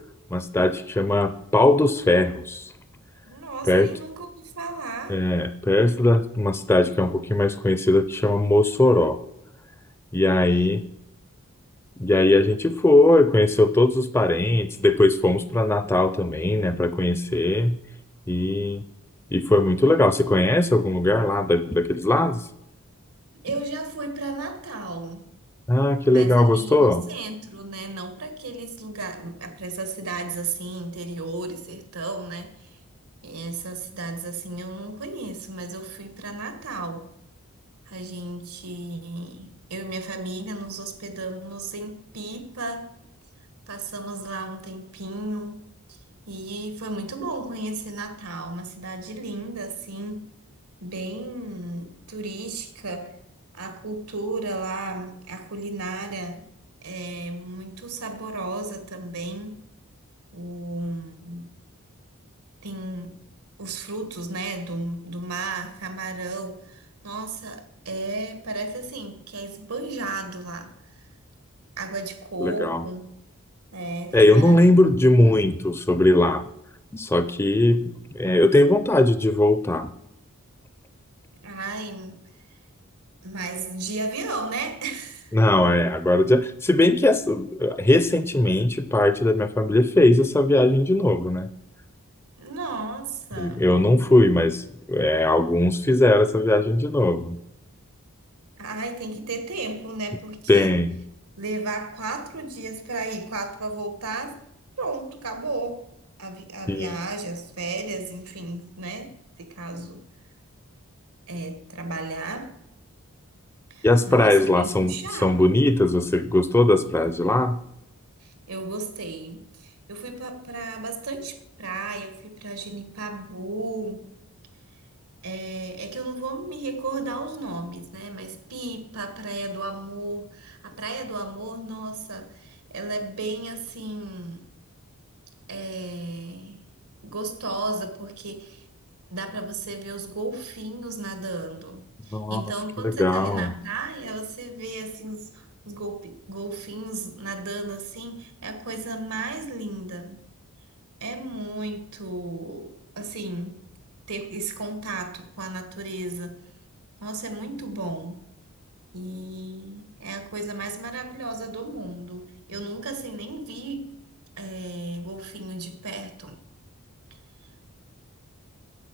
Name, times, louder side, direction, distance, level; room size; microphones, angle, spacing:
voice 1, 0.3-2.7 3.7-3.9 5.1-9.2 10.1-10.8 12.0-17.8 18.3-18.8 19.3-22.4 25.7-27.0 72.4-72.8 74.1-76.4 76.9-79.9 85.3-91.5 93.4-97.4 100.5-101.0 106.7-106.9 113.8-117.6 142.1-142.4 142.8-143.6, left 1 dB, 10° left, 0.4 m, -19 dB
voice 2, 3.2-5.2 23.3-25.3 26.0-32.8 33.2-37.1 37.8-43.0 43.7-45.6 45.9-46.0 46.3-50.3 50.8-53.2 53.5-56.5 56.8-59.6 60.3-61.6 62.6-63.2 63.6-70.7 71.8-73.1 73.7-74.7 75.2-75.4 81.3-82.2 83.2-85.4 92.4-93.8 94.0-94.2 98.6-100.8 101.4-104.4 104.8-105.8 106.2-110.0 111.3-112.5 113.7-115.6 118.2-124.1 125.2-134.4 135.5-136.6 137.0-138.6 139.1-150.2 151.0-153.7 154.1-156.4 157.0-158.2 158.9-163.9 164.4-166.4, right 2 dB, 90° right, 1.4 m, -34 dB
8.3 x 7.9 x 6.4 m
head